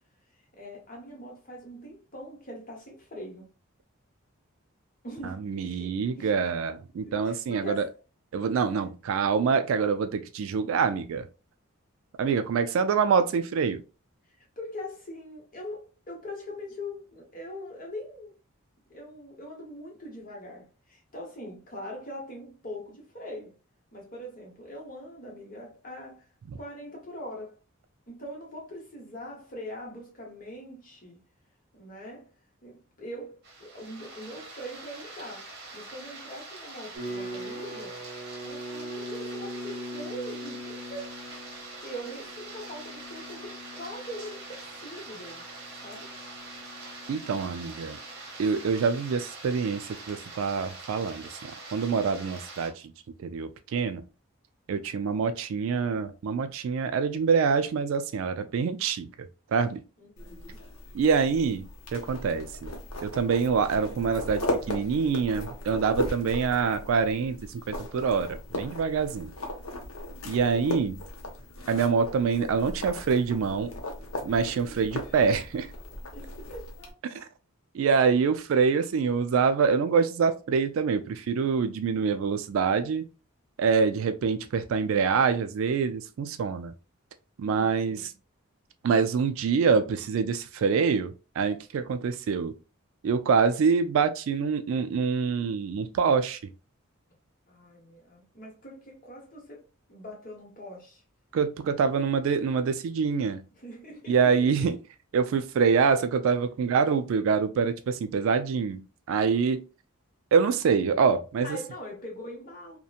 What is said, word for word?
É, a minha moto faz um tempão que ele tá sem freio. Amiga, então assim, Porque agora eu vou. Não, não, calma, que agora eu vou ter que te julgar, amiga. Amiga, como é que você anda na moto sem freio? Porque assim, eu, eu praticamente eu, eu, eu nem eu, eu ando muito devagar. Então assim, claro que ela tem um pouco de freio. Mas, por exemplo, eu ando, amiga, a quarenta por hora. Então eu não vou precisar frear bruscamente, né? Eu, o meu o meu freio vai mudar. Mas quando eu entrar na moto com uma amiga, ela fala, eu nem sinto falta de freio porque quase eu não preciso dele, sabe? Então, amiga, eu, eu já vivi essa experiência que você tá falando, assim, ó. Quando eu morava numa cidade de interior pequena, eu tinha uma motinha, uma motinha, era de embreagem, mas assim, ela era bem antiga, sabe? E aí, o que acontece? Eu também, lá- era como era uma cidade pequenininha, eu andava também a quarenta, cinquenta por hora, bem devagarzinho. E aí, a minha moto também, ela não tinha freio de mão, mas tinha um freio de pé. E aí o freio, assim, eu usava. Eu não gosto de usar freio também, eu prefiro diminuir a velocidade, é, de repente apertar a embreagem, às vezes, funciona. Mas, mas um dia eu precisei desse freio, aí o que que aconteceu? Eu quase bati num, num, num, num poste. Ai, minha- mas por que quase você bateu num poste? Porque eu, porque eu tava numa, de- numa descidinha. E aí eu fui frear, só que eu tava com garupa, e o garupa era tipo assim, pesadinho. Aí, eu não sei, ó, mas Ai, assim. não, ele pegou em embalo.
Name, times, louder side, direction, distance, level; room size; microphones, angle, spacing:
voice 1, 0.5-3.5 5.0-6.3 7.0-7.9 14.3-18.3 18.9-23.6 23.9-26.3 26.5-27.6 28.1-31.2 31.7-32.3 32.6-38.0 38.4-41.1 41.8-45.5 45.8-46.1 60.0-60.6 74.7-74.8 76.1-76.8 87.4-88.2 97.5-101.0 103.5-104.7 111.4-112.8, equal, 40° left, 1.0 m, -42 dB
voice 2, 5.4-7.9 8.3-11.2 12.2-13.8 47.1-48.0 48.4-52.7 53.2-54.0 54.7-59.1 59.5-59.8 60.9-62.7 63.0-64.4 64.7-69.3 70.3-71.0 71.7-73.7 74.2-75.7 77.1-77.2 77.7-83.0 83.6-86.7 87.4-88.1 88.8-92.5 93.0-96.4 101.3-103.4 104.1-104.8 105.1-109.6 110.3-111.6, right 5 dB, 65° right, 0.3 m, -25 dB
sound 1, 33.4-52.7, right 3 dB, 45° right, 0.8 m, -44 dB
sound 2, 36.9-48.0, equal, ahead, 1.0 m, -42 dB
sound 3, 60.2-76.9, left 1 dB, 70° left, 0.7 m, -37 dB
2.8 x 2.2 x 2.4 m
head